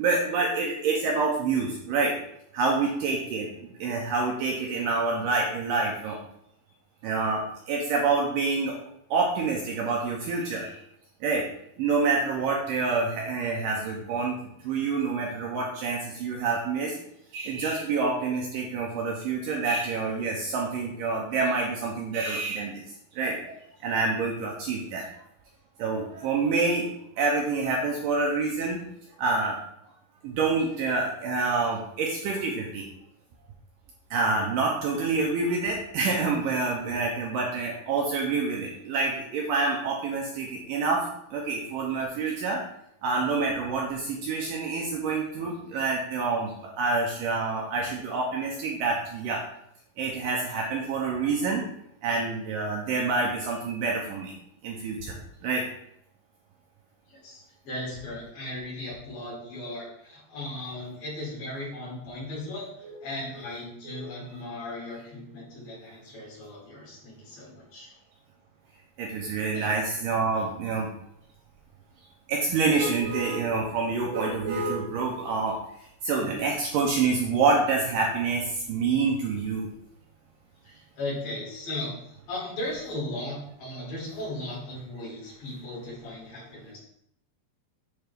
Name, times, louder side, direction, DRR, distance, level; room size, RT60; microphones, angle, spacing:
voice 1, 0.0-2.2 2.5-6.2 7.0-10.8 11.2-11.5 11.8-16.9 17.3-22.8 23.1-23.6 23.8-25.1 25.8-26.9 27.2-28.8 29.2-29.6 30.2-32.9 34.1-42.6 43.0-49.4 50.0-51.6 52.0-54.3 54.6-55.2 55.4-55.6 62.8-63.0 63.9-64.1 69.0-70.9 72.3-75.6 76.0-79.7, right 4 dB, 80° right, -1 dB, 2.0 m, -27 dB
voice 2, 57.1-67.9 69.5-69.7 73.0-73.1 80.6-81.9 82.3-86.8, left 1 dB, 65° left, -6 dB, 4.1 m, -37 dB
8.2 x 3.5 x 3.4 m, 0.76 s
omnidirectional pair, 4.5 m